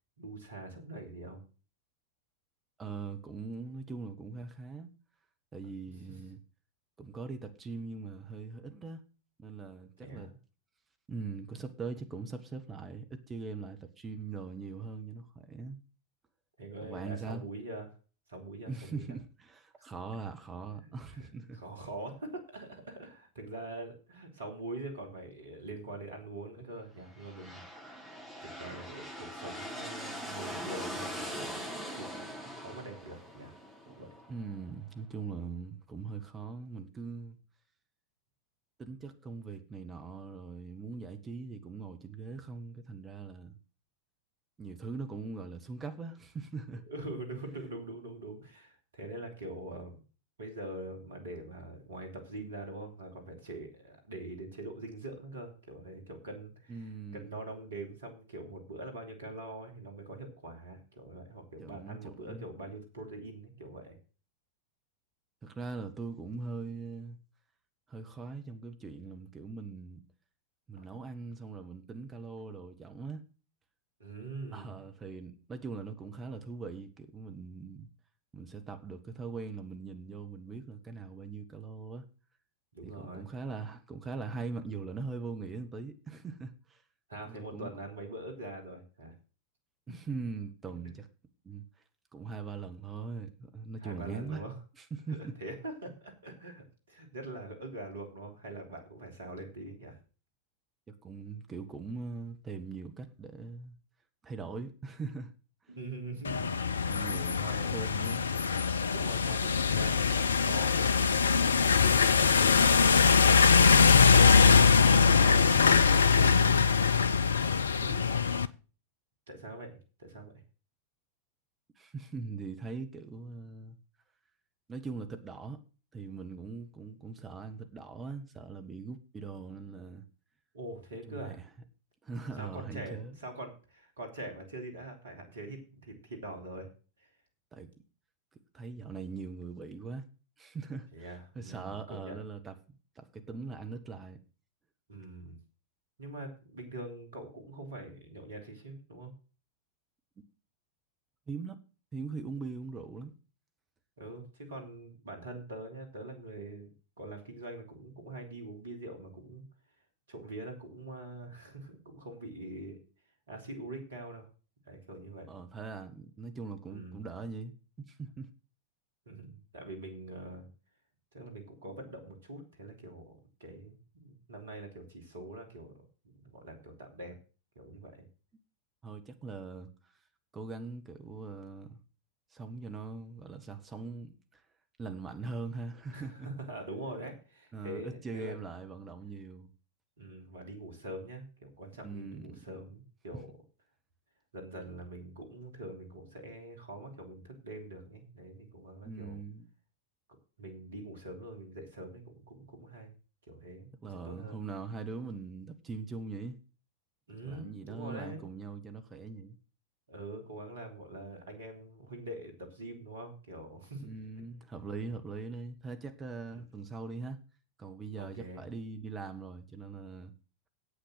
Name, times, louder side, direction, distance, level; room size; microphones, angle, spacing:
voice 1, 0.2-1.4 10.0-10.3 16.6-17.9 18.3-19.0 19.8-19.9 20.8-21.3 21.5-27.6 28.4-31.6 31.9-33.5 33.9-34.1 46.9-50.0 50.4-64.0 70.8-70.9 74.0-74.8 82.7-83.2 87.1-89.1 93.8-94.5 95.1-100.0 105.7-106.6 107.3-107.7 108.3-108.4 108.9-114.0 117.8-118.1 119.3-120.4 130.5-131.4 132.4-136.7 137.0-137.1 140.9-142.2 144.9-145.4 146.0-149.1 154.0-156.7 157.0-159.4 160.1-162.8 163.3-164.3 164.7-165.3 166.7-167.0 169.1-170.5 171.1-175.8 176.1-177.2 177.5-178.1 185.9-188.4 190.0-193.4 194.3-199.2 200.4-202.9 203.3-203.7 204.0-204.4 207.1-208.3 209.9-213.9 216.3-216.4 217.9-218.4, right 2 dB, 70° right, 3.1 m, -44 dB
voice 2, 2.8-4.9 5.5-6.4 7.0-9.0 9.4-10.3 11.1-15.8 16.8-17.5 18.7-21.6 34.3-37.4 38.8-43.6 44.6-46.8 56.7-57.4 61.6-62.5 65.4-67.2 67.9-70.0 70.7-73.2 74.5-77.9 78.3-82.0 82.8-86.8 87.2-87.7 89.9-91.1 91.4-91.6 92.1-94.4 94.8-95.3 100.9-103.8 104.2-105.3 106.7-108.3 114.1-116.6 121.7-123.8 124.7-125.6 125.9-130.0 131.1-131.4 132.0-133.2 137.5-137.7 138.5-140.0 140.4-144.2 151.3-151.6 151.9-153.1 165.3-168.3 178.8-179.7 180.3-181.8 182.3-184.4 184.8-186.3 187.5-189.5 191.8-192.6 193.1-193.2 198.8-199.5 203.8-206.4 207.2-209.4 213.8-217.2 217.6-220.1, right 4 dB, 20° right, 1.6 m, -41 dB
sound 1, 27.1-34.7, equal, ahead, 4.8 m, -42 dB
sound 2, 106.2-118.5, left 5 dB, 70° left, 0.5 m, -23 dB
8.4 x 8.4 x 7.6 m
figure-of-eight pair, 90°, 0 cm